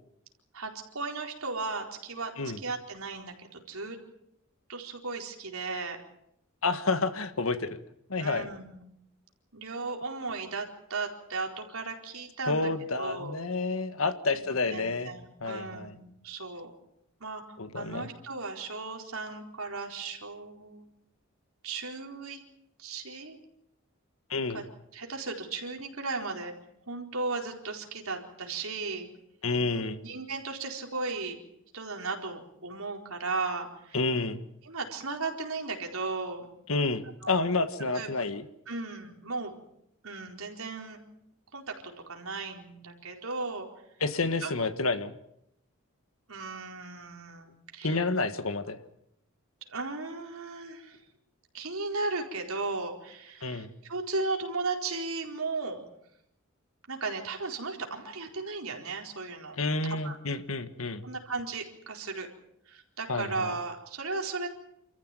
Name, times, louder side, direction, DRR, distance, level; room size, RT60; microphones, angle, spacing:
voice 1, 0.5-2.3 2.6-4.0 4.7-6.0 8.2-8.9 9.5-12.7 13.0-13.4 14.3-16.7 17.2-17.4 17.7-20.9 21.6-22.4 22.8-23.4 24.5-24.6 24.9-26.5 26.9-29.1 30.0-31.4 31.7-34.0 34.6-36.6 37.2-37.5 37.9-38.1 38.7-39.6 40.0-41.0 41.5-43.7 44.4-44.5 46.3-48.0 49.7-51.0 51.5-55.8 56.9-59.6 60.0-60.2 61.0-62.3 62.7-64.5, right 3 dB, 85° right, 2 dB, 4.3 m, -36 dB
voice 2, 6.6-7.8 8.1-8.5 12.5-15.1 15.4-15.9 17.6-18.1 24.3-24.6 29.4-30.0 33.9-34.4 36.7-38.4 44.0-45.1 47.8-48.8 53.4-53.7 59.6-61.0 63.1-63.5, left 3 dB, 75° left, 10 dB, 1.7 m, -29 dB
28.0 x 14.5 x 9.2 m, 0.78 s
head